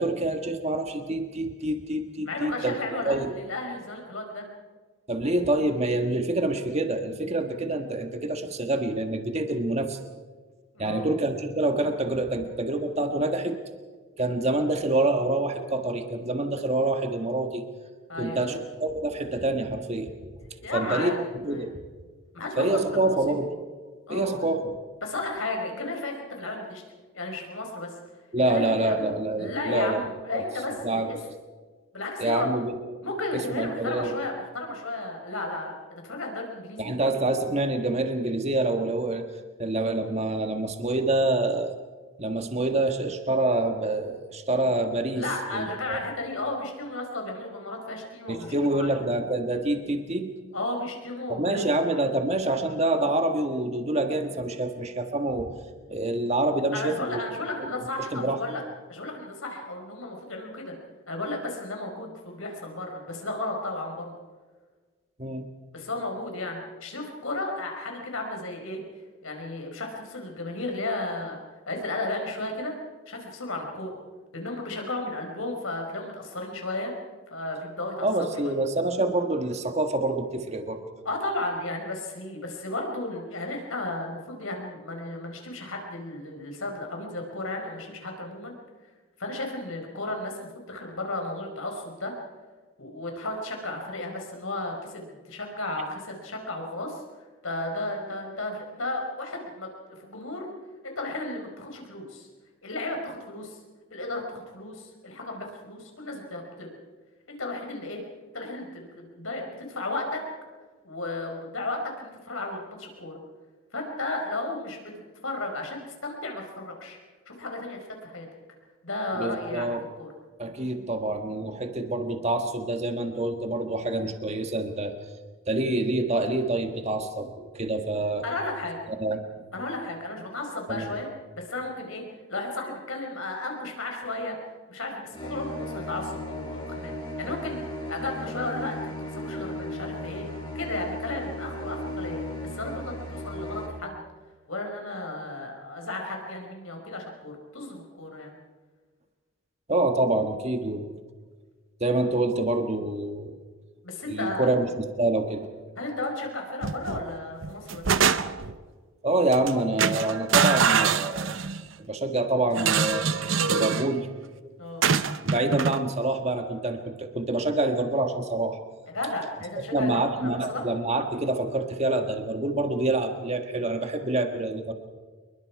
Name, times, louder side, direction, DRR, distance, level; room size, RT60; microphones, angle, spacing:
voice 1, 0.0-2.7 3.0-3.3 5.1-10.0 10.8-13.6 14.2-17.6 18.2-20.1 20.7-21.1 21.4-21.7 22.6-23.5 24.1-24.7 28.3-30.0 30.8-31.1 32.2-32.8 33.3-34.2 36.8-39.2 39.6-41.7 42.2-45.3 45.5-46.0 48.3-50.3 51.3-55.5 55.9-57.2 58.0-58.4 65.2-65.5 78.0-80.8 119.1-119.8 120.4-124.9 125.5-128.2 129.0-129.2 130.7-130.9 149.7-150.9 151.8-153.4 154.1-155.5 159.0-161.4 161.8-164.1 165.2-168.6 169.7-174.7, right 2 dB, 30° right, 6 dB, 1.6 m, -26 dB
voice 2, 2.3-4.5 10.7-11.1 18.1-18.6 20.4-21.2 21.5-21.7 22.3-22.8 23.3-23.4 24.1-24.3 25.0-26.8 27.1-27.9 28.4-29.0 29.4-31.2 31.9-32.5 33.0-36.9 45.1-48.9 50.5-51.7 56.7-58.6 58.9-60.7 61.1-64.1 65.7-68.8 69.2-71.4 71.7-72.7 73.1-73.9 74.3-76.9 77.3-78.5 81.0-88.5 89.2-92.1 92.8-97.0 97.4-100.5 100.8-102.3 102.6-103.6 103.9-106.7 107.3-108.0 108.3-110.2 110.8-113.2 113.7-114.9 115.2-117.0 117.3-118.3 118.8-120.1 128.2-128.9 129.5-131.1 131.3-132.0 132.3-134.3 134.7-140.3 140.5-144.0 144.5-148.4 153.8-154.6 155.8-157.8 164.6-164.9 168.9-170.6, left 2 dB, 80° left, 2 dB, 5.0 m, -34 dB
sound 1, 135.1-143.7, left 1 dB, 25° left, 5.2 m, -36 dB
sound 2, 156.6-157.0 157.4-158.5 159.3-159.5 159.8-161.6 162.6-163.9 164.8-165.8, right 6 dB, 70° right, 0.8 m, -24 dB
27.5 x 22.5 x 4.8 m, 1.4 s
head